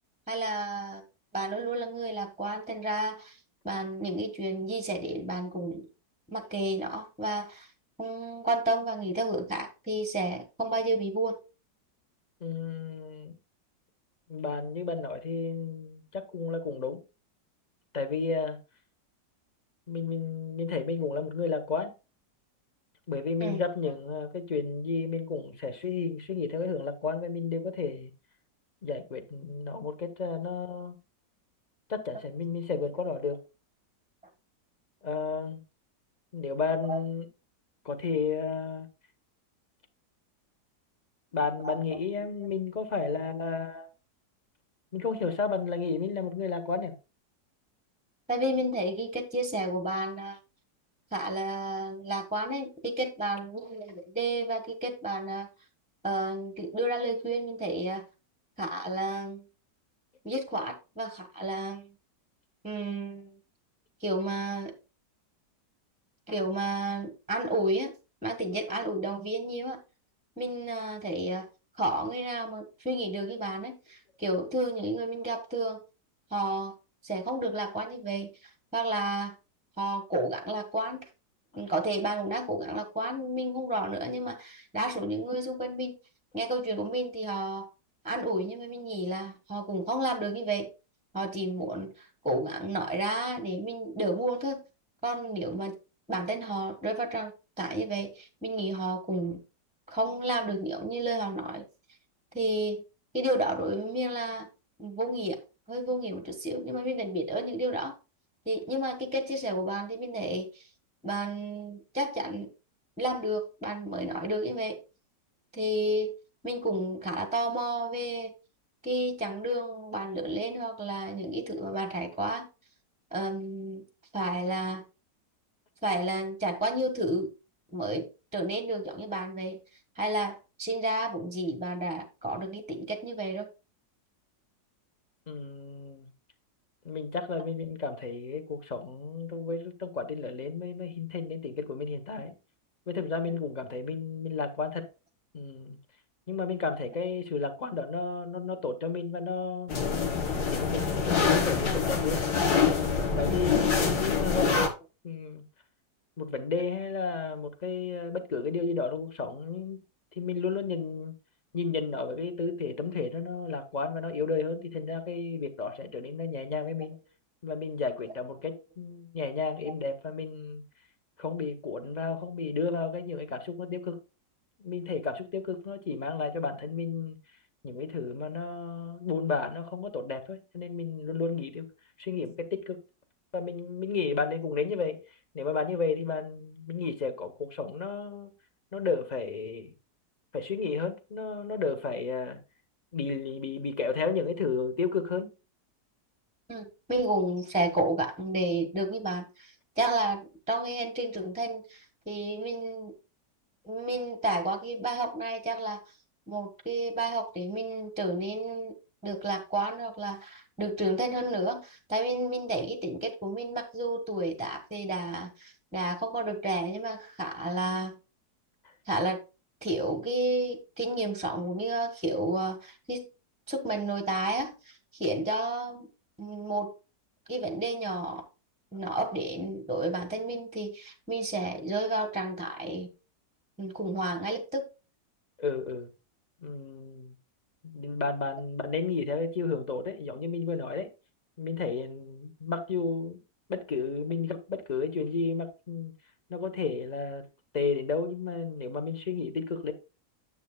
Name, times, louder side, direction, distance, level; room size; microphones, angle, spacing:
voice 1, 0.3-1.0 1.3-3.4 3.6-5.9 6.3-7.7 8.0-11.4 23.4-23.6 36.9-37.0 41.6-41.8 43.5-43.6 48.3-50.4 51.1-55.5 56.0-58.0 58.6-59.4 60.2-61.9 62.6-63.3 64.0-64.7 66.3-67.9 68.2-69.8 70.4-71.5 71.8-75.8 76.3-76.7 77.0-79.3 79.8-81.1 81.5-86.0 86.3-87.7 88.0-90.7 91.1-94.6 95.0-95.7 96.1-97.3 97.6-99.4 99.9-101.6 102.3-102.8 103.1-104.5 104.8-105.4 105.7-108.0 108.5-110.7 111.0-112.5 113.0-114.8 115.5-116.1 116.4-118.3 118.8-122.5 123.1-123.8 124.1-124.8 125.8-127.3 127.7-128.1 128.3-129.6 130.0-133.5 153.2-153.5 196.5-200.2 200.5-202.9 203.7-205.8 206.3-208.7 209.0-218.0 218.9-219.2 219.6-223.1 223.5-225.9 226.2-226.7 227.3-228.2 228.7-232.9 233.6-234.7, right 1 dB, 5° right, 0.9 m, -31 dB
voice 2, 12.4-13.3 14.3-17.0 17.9-18.6 19.9-21.9 23.1-28.1 28.8-31.0 31.9-33.4 35.0-35.6 36.3-37.3 37.8-38.9 41.3-43.9 44.9-46.9 135.3-136.1 136.8-142.3 142.9-144.9 145.3-145.8 146.3-149.7 150.5-152.2 153.2-154.7 155.0-155.4 156.2-159.8 160.1-161.1 161.5-167.0 167.4-170.6 171.2-174.0 174.6-177.2 177.6-181.7 182.0-182.8 183.3-185.0 185.3-188.3 188.7-189.7 190.3-192.4 192.9-195.3 218.6-218.7 235.4-235.9 236.4-237.2 237.6-240.9 241.4-243.2 243.5-245.9 246.3-247.2 247.5-249.7, left 5 dB, 30° left, 0.8 m, -32 dB
sound 1, 149.7-154.7, left 5 dB, 60° left, 1.8 m, -26 dB
9.7 x 8.1 x 2.2 m
omnidirectional pair, 1.9 m